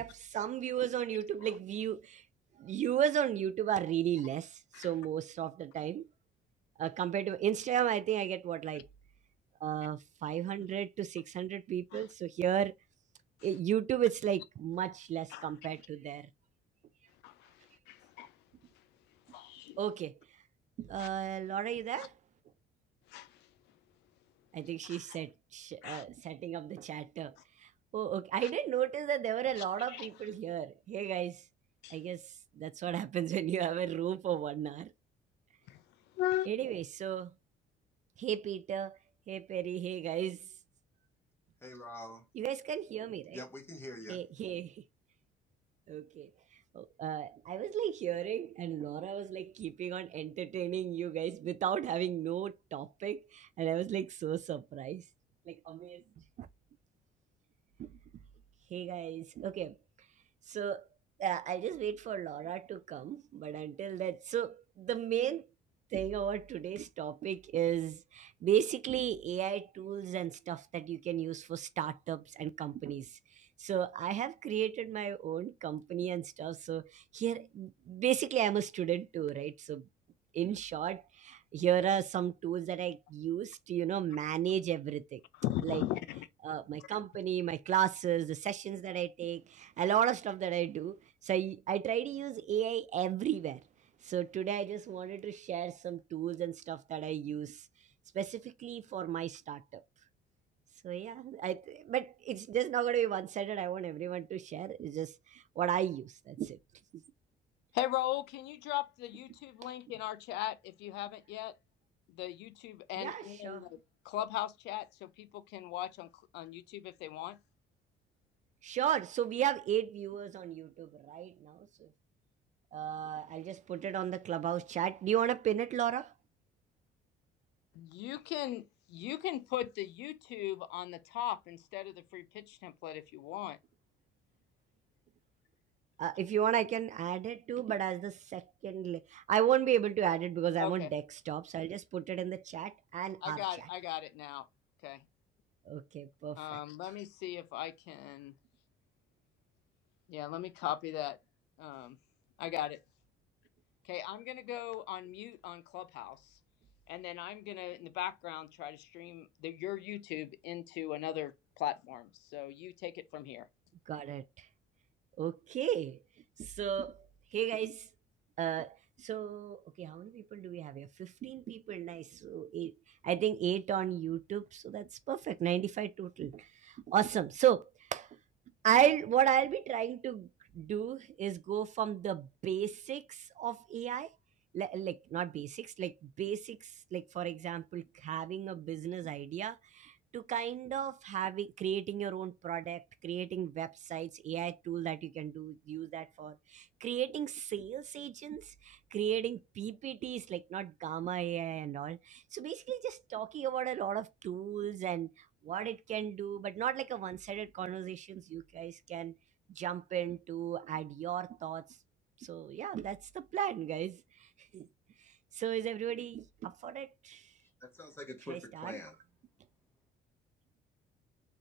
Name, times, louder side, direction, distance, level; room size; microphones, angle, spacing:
voice 1, 0.0-2.2 2.6-6.1 6.8-8.9 9.6-12.7 13.4-16.3 19.8-20.2 20.8-22.1 24.5-31.4 31.9-34.9 36.5-37.3 38.2-39.0 39.3-40.5 42.4-43.4 44.1-44.8 45.9-46.3 46.7-55.0 55.5-56.5 57.8-57.9 58.7-59.8 60.5-60.9 61.2-65.5 65.9-79.9 80.3-85.2 85.6-85.8 86.4-93.6 94.0-97.7 98.1-99.8 100.8-106.6 113.0-113.6 118.6-121.9 122.7-126.1 136.0-143.7 145.7-146.6 163.9-164.5 165.2-166.0 166.4-167.0 167.3-167.9 168.4-172.7 173.0-178.2 178.6-180.3 180.5-184.1 184.5-209.1 209.6-211.7 212.2-214.3 214.5-214.7 215.3-217.3 218.3-218.8, right 10 dB, 45° right, 0.4 m, -34 dB
voice 2, 17.2-18.3 19.3-19.8 21.0-21.1 22.0-22.1 23.1-23.5 24.9-25.2 25.8-26.0 28.4-28.5 29.6-30.1 31.8-32.0 35.7-35.8 36.1-36.5 85.3-86.3 107.7-111.5 112.1-113.8 114.0-117.4 127.8-133.6 140.6-140.9 143.2-144.5 144.8-145.0 146.4-148.3 150.1-151.2 151.6-152.0 152.4-152.8 153.8-156.3 156.9-163.5, left 14 dB, 85° left, 0.4 m, -39 dB
voice 3, 41.6-42.3 43.3-44.2 217.6-219.0, left 1 dB, 15° left, 1.3 m, -46 dB
3.9 x 3.3 x 2.8 m
cardioid pair, 110°, 17 cm